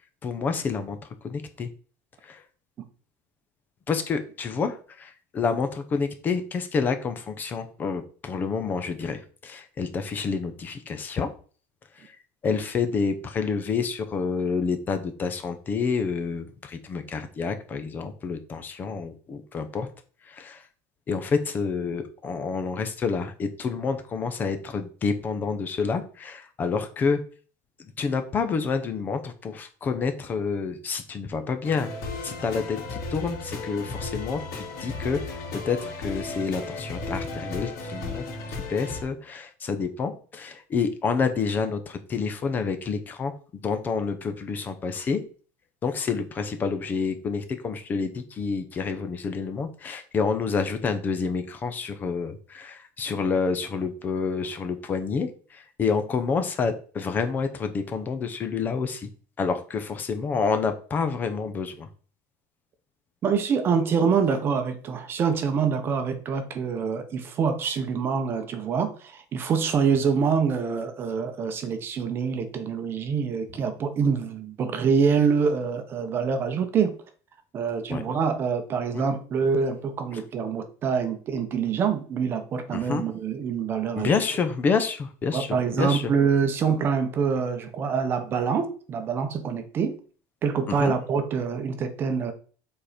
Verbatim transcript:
Pour moi, c'est la montre connectée. Parce que, tu vois, la montre connectée, qu'est-ce qu'elle a comme fonction euh, pour le moment, je dirais? Elle t'affiche les notifications, elle fait des prélevés sur euh, l'état de ta santé, euh, rythme cardiaque, par exemple, tension ou, ou peu importe. Et en fait, euh, on, on en reste là. Et tout le monde commence à être dépendant de cela, alors que tu n'as pas besoin d'une montre pour connaître euh, si tu ne vas pas bien. Si tu as la tête qui tourne, c'est que forcément, tu te dis que peut-être que c'est la tension artérielle qui monte, qui baisse, ça dépend. Et on a déjà notre téléphone avec l'écran dont on ne peut plus s'en passer. Donc, c'est le principal objet connecté, comme je te l'ai dit, qui, qui révolutionne le monde. Et on nous ajoute un deuxième écran sur, euh, sur le, sur le, pe- sur le poignet. Et on commence à vraiment être dépendant de celui-là aussi. Alors que forcément, on n'a pas vraiment besoin. Moi, je suis entièrement d'accord avec toi. Je suis entièrement d'accord avec toi que, euh, il faut absolument, euh, tu vois, il faut soigneusement euh, euh, euh, sélectionner les technologies euh, qui apportent une réelle euh, euh, valeur ajoutée. Euh, tu Ouais. vois, euh, par exemple, un peu comme le thermostat in- intelligent, lui, il apporte quand même Mhm. euh, une valeur Bien ajoutée. sûr, bien sûr, bien Tu vois, par sûr, bien sûr. exemple, si on prend un peu, euh, je crois, euh, la balance, la balance connectée, quelque part, elle Mhm. apporte euh, une certaine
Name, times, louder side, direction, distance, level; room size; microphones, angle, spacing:
voice 1, 0.2-1.7 2.2-2.4 3.9-11.3 11.9-12.2 12.4-19.9 20.2-20.7 21.1-27.2 27.8-31.9 32.2-38.2 38.7-45.2 45.8-59.1 59.4-61.9 77.9-78.0 78.9-79.0 80.1-80.2 82.7-83.0 84.0-86.1 90.7-90.9, left 5 dB, 20° left, 0.8 m, -28 dB
sound 1, 31.6-39.0, left 3 dB, 55° left, 2.6 m, -35 dB
voice 2, 63.2-76.9 77.5-84.1 85.3-90.0 90.4-92.3, right 6 dB, 25° right, 0.9 m, -25 dB
7.6 x 4.4 x 5.0 m
cardioid pair, 170°, 8 cm